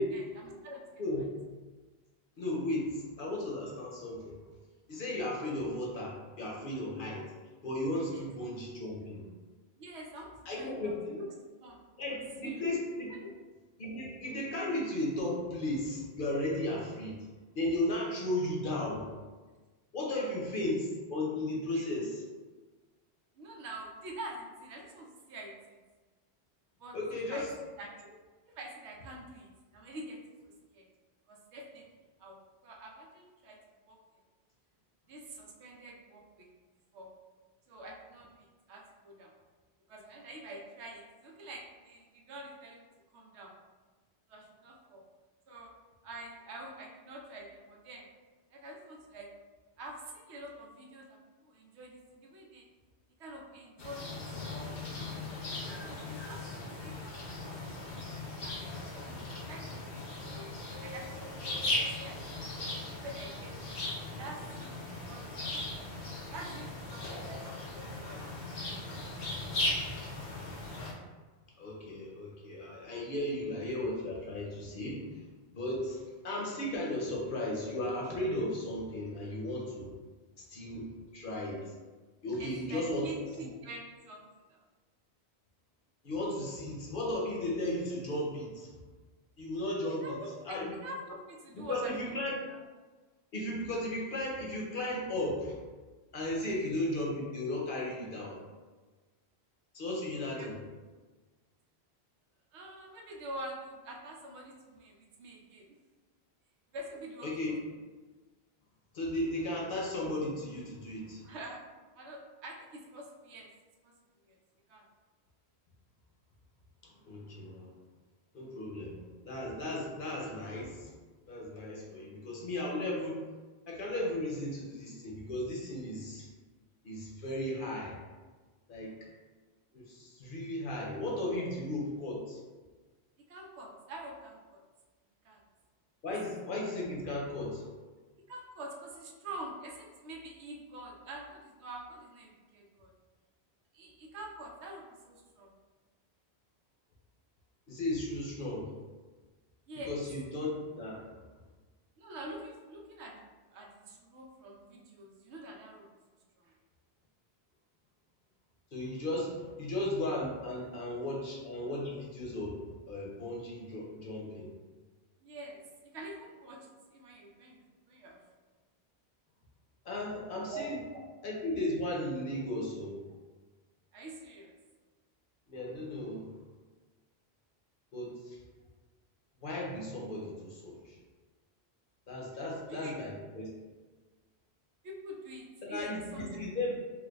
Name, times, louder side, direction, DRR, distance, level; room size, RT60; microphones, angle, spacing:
voice 1, 0.1-0.8 8.1-8.2 9.8-10.3 10.6-11.3 11.6-11.8 12.4-12.6 13.1-13.3 21.7-21.8 23.4-25.8 26.8-27.0 27.3-27.5 27.8-28.2 28.5-30.9 31.3-31.9 32.2-33.6 33.9-34.0 35.1-36.5 36.9-37.1 37.7-39.3 39.9-42.8 43.1-43.5 44.3-45.0 45.5-45.7 46.0-48.1 48.5-49.3 49.8-52.7 53.2-54.1 54.4-54.8 55.6-58.5 58.9-59.2 59.5-60.5 60.8-62.5 62.9-63.8 64.2-64.8 65.1-65.6 66.3-67.5 67.9-69.1 82.4-84.2 84.5-84.6 89.9-92.2 92.5-92.6 96.4-96.5 100.4-100.5 102.5-105.8 106.7-107.6 111.2-111.6 111.9-113.5 113.8-113.9 114.3-114.4 114.7-114.8 133.3-134.6 135.2-135.4 136.1-136.2 138.3-142.9 143.7-145.5 149.7-149.9 152.0-153.3 153.5-155.9 156.4-156.5 165.2-168.2 170.5-171.3 173.9-174.5 182.5-183.1 184.8-186.5, right 1 dB, 90° right, 1 dB, 0.9 m, -46 dB
voice 2, 1.0-1.3 2.4-4.4 4.9-7.2 7.6-9.3 10.5-11.0 12.0-13.2 13.8-17.3 17.5-19.1 19.9-22.2 26.9-27.5 71.6-75.2 75.5-79.9 80.4-81.7 82.2-83.1 86.0-88.7 89.4-90.2 90.4-90.7 91.7-92.4 93.3-95.6 96.1-98.4 99.7-100.6 107.2-107.5 108.9-111.2 116.8-117.7 118.3-119.0 119.2-120.9 121.3-123.2 123.7-126.3 126.8-127.9 128.7-128.9 129.7-132.4 136.0-137.6 147.7-148.7 149.9-151.0 158.7-162.6 162.9-164.5 169.8-170.8 171.2-173.0 175.5-176.3 177.9-178.4 179.4-181.0 182.1-183.5 185.6-186.7, left 1 dB, 55° left, -3 dB, 0.8 m, -35 dB
sound 1, 53.8-70.9, left 2 dB, 85° left, 1.0 m, -38 dB
4.6 x 2.2 x 2.3 m, 1.3 s
omnidirectional pair, 1.1 m